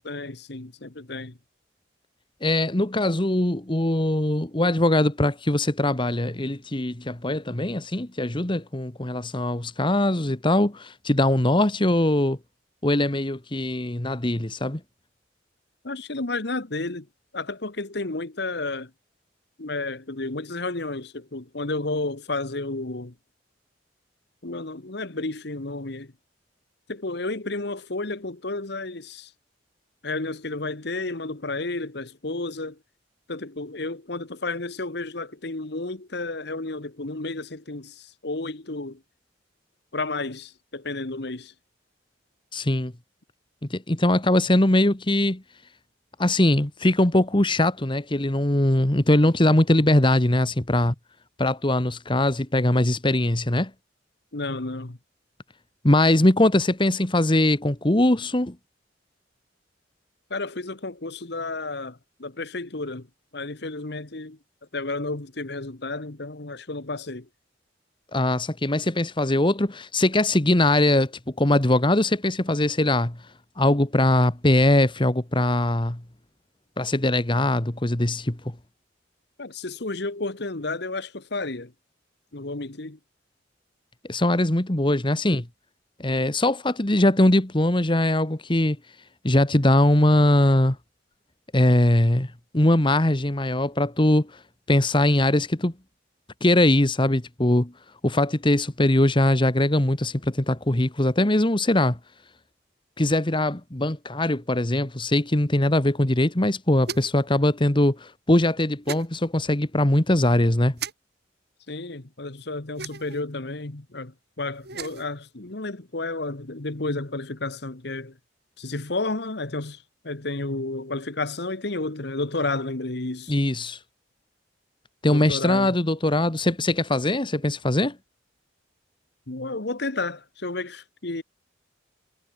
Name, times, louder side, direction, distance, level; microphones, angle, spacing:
voice 1, 0.0-1.3 15.8-17.1 17.3-18.9 19.6-23.1 24.4-26.1 26.9-29.3 30.0-32.8 33.3-39.0 39.9-41.5 54.3-55.0 60.3-63.1 63.3-64.4 64.7-67.2 79.4-81.7 82.3-83.0 111.7-118.1 118.6-119.8 120.0-123.4 125.1-125.7 129.3-131.2, left 2 dB, 65° left, 1.6 m, -31 dB
voice 2, 2.4-12.4 12.8-14.8 42.5-42.9 43.7-45.4 46.2-50.9 51.4-53.7 55.8-58.5 68.1-71.1 71.4-73.2 73.6-76.0 76.8-78.5 84.1-85.5 86.0-88.8 89.2-90.8 91.5-94.4 94.7-95.7 96.4-97.7 98.0-102.0 103.0-110.8 123.3-123.8 125.0-128.0, left 1 dB, 25° left, 1.5 m, -21 dB
sound 1, 106.8-107.3 108.9-109.1 110.8-110.9 112.8-113.2 114.6-115.1, right 6 dB, 60° right, 6.1 m, -35 dB
head